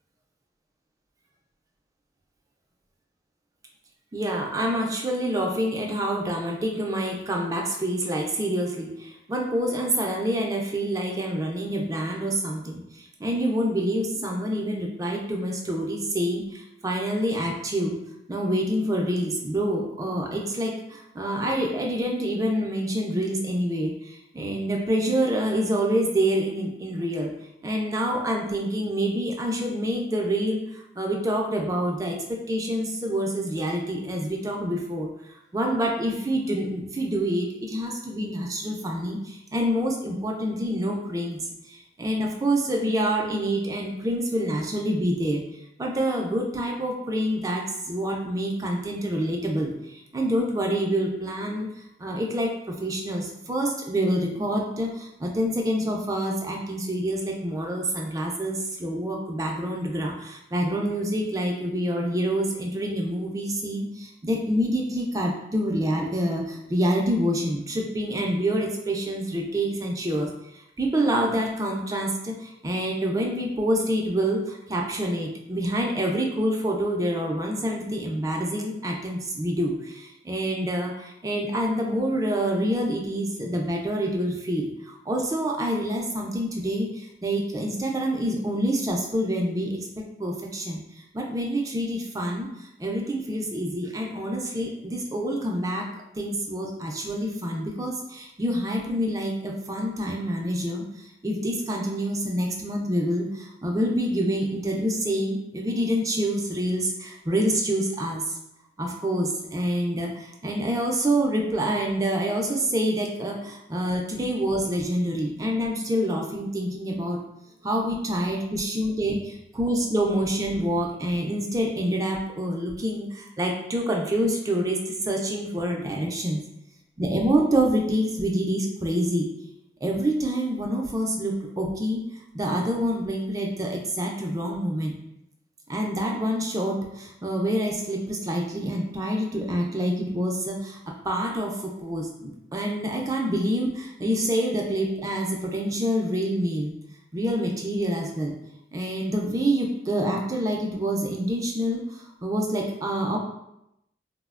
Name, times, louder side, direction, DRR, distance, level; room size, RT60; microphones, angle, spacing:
voice 1, 4.1-18.0 18.3-27.3 27.6-32.2 32.5-35.1 35.5-41.4 41.7-45.4 45.8-51.7 52.0-90.8 91.1-95.9 96.2-108.4 108.8-117.2 117.6-126.4 127.0-129.3 129.8-132.1 132.3-135.0 135.7-146.7 147.1-148.3 148.7-153.2, right 1 dB, 20° right, 1 dB, 0.3 m, -27 dB
3.8 x 2.0 x 2.3 m, 0.84 s
head